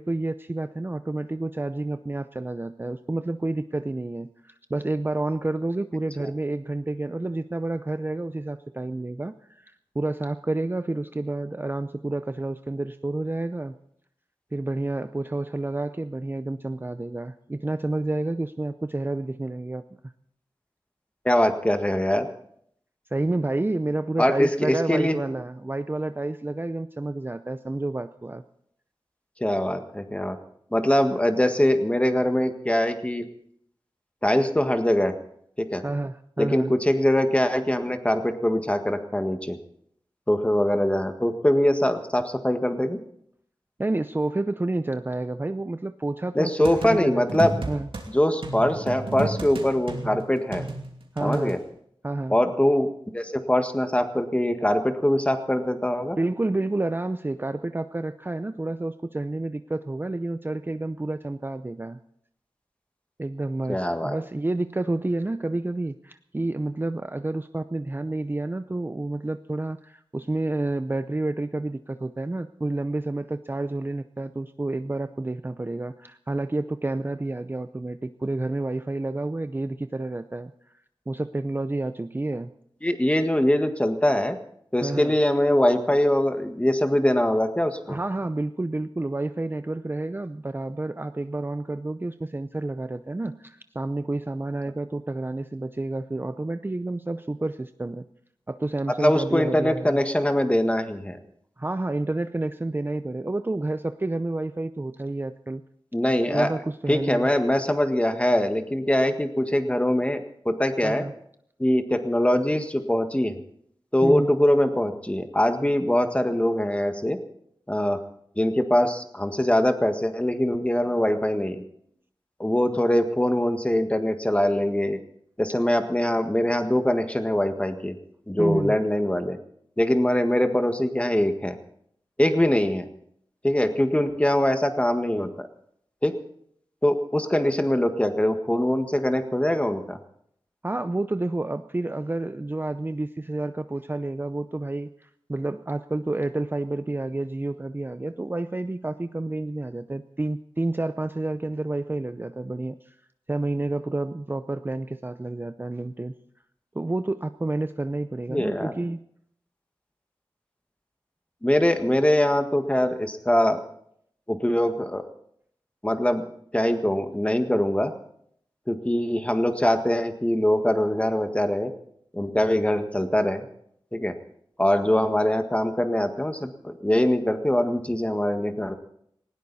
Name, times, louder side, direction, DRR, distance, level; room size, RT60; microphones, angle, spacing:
voice 1, 0.0-13.8 14.5-20.1 23.1-28.4 35.8-36.7 43.8-47.9 51.1-51.6 52.0-52.4 56.2-62.0 63.2-80.5 81.1-82.5 84.8-85.2 87.9-98.0 98.5-100.0 101.6-105.6 106.3-107.3 110.8-111.1 114.0-114.3 128.4-128.8 140.6-153.0 153.3-156.1 156.7-159.0, right 2 dB, 25° right, 10 dB, 0.6 m, -29 dB
voice 2, 21.2-22.3 24.2-25.2 29.4-30.4 30.7-33.2 34.2-35.1 35.6-35.8 36.4-39.6 40.3-43.0 46.3-47.5 48.1-50.7 51.2-51.6 52.3-52.9 53.1-56.2 63.7-64.2 82.8-84.4 84.7-88.0 99.0-101.2 105.9-106.5 106.9-111.0 111.6-113.3 113.9-117.2 117.7-118.0 118.3-121.6 122.4-125.0 125.4-127.9 128.3-129.4 129.8-131.6 132.2-132.9 133.4-135.5 136.0-136.1 136.8-140.0 158.3-158.7 161.4-163.6 164.3-165.0 165.8-166.2 166.5-167.9 168.7-171.7 172.1-173.4 173.9-174.1 174.6-178.7, left 1 dB, 15° left, 7 dB, 1.7 m, -23 dB
sound 1, 46.6-48.1 48.4-51.6, right 3 dB, 80° right, 2.8 m, -32 dB
19.0 x 17.5 x 4.2 m, 0.68 s
wide cardioid pair, 80°, 9 cm